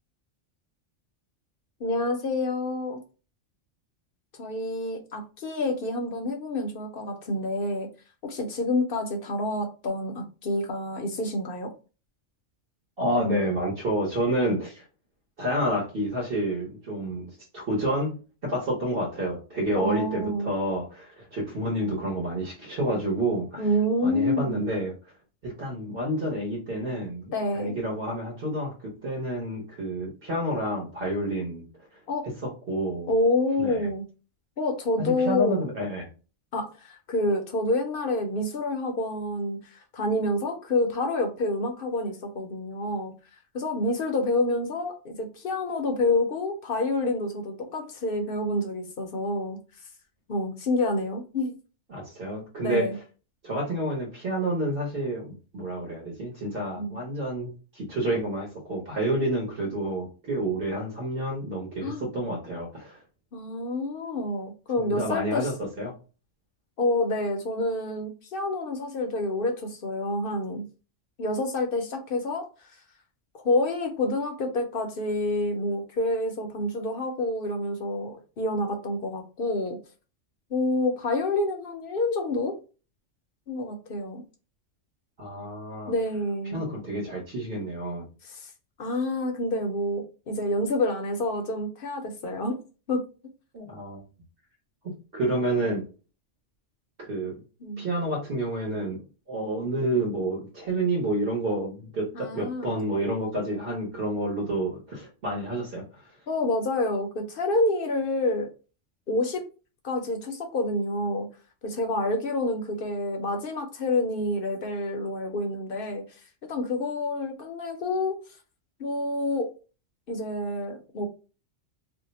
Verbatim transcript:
안녕하세요. 저희 악기 얘기 한번 해보면 좋을 것 같은데, 혹시 지금까지 다뤄왔던 악기가 있으신가요? 아, 네, 많죠. 저는 다양한 악기 사실 좀 도전해봤었던 것 같아요. 되게 어릴 어, 때부터 저희 부모님도 그런 거 많이 시키셔가지고 많이 음, 해봤는데, 일단 완전 아기 때는, 네. 아기라고 하면 한 초등학교 때는 그 피아노랑 바이올린 어, 했었고, 네. 오, 어, 사실 저도, 피아노는, 예, 예. 아, 그, 저도 옛날에 미술 학원 다니면서 그 바로 옆에 음악 학원이 있었거든요. 그래서 미술도 배우면서 이제 피아노도 배우고 바이올린도 저도 똑같이 배워본 적이 있어서, 어, 신기하네요. 아, 진짜요? 근데 네. 저 같은 경우에는 피아노는 사실 뭐라 그래야 되지? 진짜 완전 기초적인 것만 했었고, 바이올린은 그래도 꽤 오래 한 삼 년 넘게 했었던 것 같아요. 아, 그럼 둘 몇 다 살 많이 때, 시- 하셨었어요? 어, 네, 저는 피아노는 사실 되게 오래 쳤어요. 한 여섯 살 때 시작해서 거의 고등학교 때까지 뭐 교회에서 반주도 하고 이러면서 이어나갔던 것 같고, 오, 바이올린은 한 일 년 정도 한 것 같아요. 아, 네. 피아노 그럼 되게 잘 치시겠네요. 아, 근데 뭐 이제 연습을 안 해서 좀 퇴화됐어요. 아, 그러면은 그 음. 피아노 같은 경우에는 어느 뭐 체르니 뭐 이런 거 몇, 몇 아, 번 뭐 이런 것까지 한 그런 걸로도 많이 하셨어요? 어, 맞아요. 그 체르니를 오십까지 쳤었거든요. 근데 제가 알기로는 그게 마지막 체르니 레벨로 알고 있는데, 일단 그걸 끝내고, 뭐, 이제, 뭐,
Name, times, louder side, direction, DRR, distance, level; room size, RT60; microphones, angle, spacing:
voice 1, 1.8-3.0 4.4-7.9 8.2-11.7 19.8-20.5 23.6-24.6 27.3-27.8 32.1-32.3 33.1-34.1 34.6-35.6 36.5-39.6 39.9-43.1 43.5-49.6 50.3-51.6 52.6-53.0 56.8-57.0 61.8-62.0 63.3-65.5 66.8-70.6 71.2-72.4 73.3-79.8 80.5-82.5 83.5-84.2 85.9-86.6 88.2-88.5 88.8-92.6 92.9-93.0 97.6-97.8 102.1-102.8 106.3-108.5 109.1-109.4 109.8-111.3 111.6-116.0 116.5-118.2 118.8-119.5 120.1-121.1, left 2 dB, 60° left, 4 dB, 0.7 m, -28 dB
voice 2, 13.0-14.8 15.4-23.6 24.0-24.9 25.4-31.6 31.9-32.0 32.4-33.1 33.6-33.9 35.0-36.1 51.9-52.9 53.4-63.0 64.8-65.9 85.2-85.9 86.5-88.1 93.5-94.0 95.1-95.8 97.0-97.4 97.8-106.1, right 1 dB, 55° right, -3 dB, 1.1 m, -29 dB
2.6 x 2.1 x 3.9 m, 0.34 s
omnidirectional pair, 1.2 m